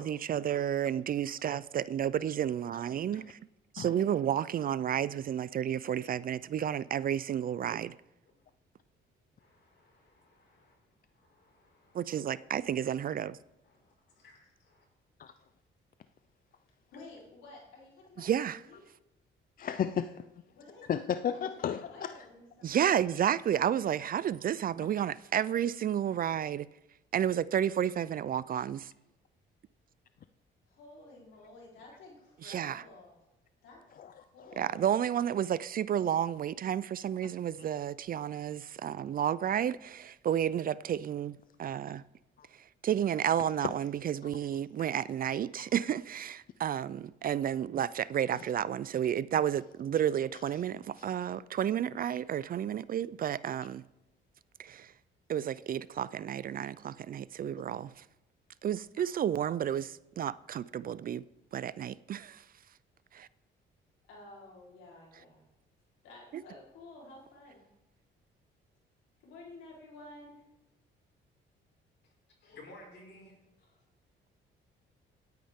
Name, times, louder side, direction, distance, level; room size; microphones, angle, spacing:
voice 1, 0.0-3.4 3.7-7.9 11.9-13.4 18.2-18.6 22.6-26.7 27.1-28.9 32.4-32.8 34.6-42.0 42.5-53.8 54.6-54.9 55.3-58.1 58.6-61.2 61.5-62.5 63.1-63.3 66.3-66.4, right 9 dB, 45° right, 0.4 m, -31 dB
voice 2, 9.4-10.5 11.2-13.2 13.6-14.8 72.4-73.8, left 2 dB, 65° left, 5.0 m, -58 dB
voice 3, 16.9-18.8 20.5-20.9 21.3-21.6 21.9-23.2 30.7-33.2 33.6-33.9 34.1-34.8 64.1-65.4 66.0-67.7 69.2-70.5, left 2 dB, 90° left, 3.9 m, -52 dB
voice 4, 19.6-20.3 20.9-22.1 34.0-34.1 34.4-34.5 42.4-42.5, left 8 dB, 45° left, 0.5 m, -33 dB
17.5 x 9.4 x 3.6 m
cardioid pair, 90°, 20 cm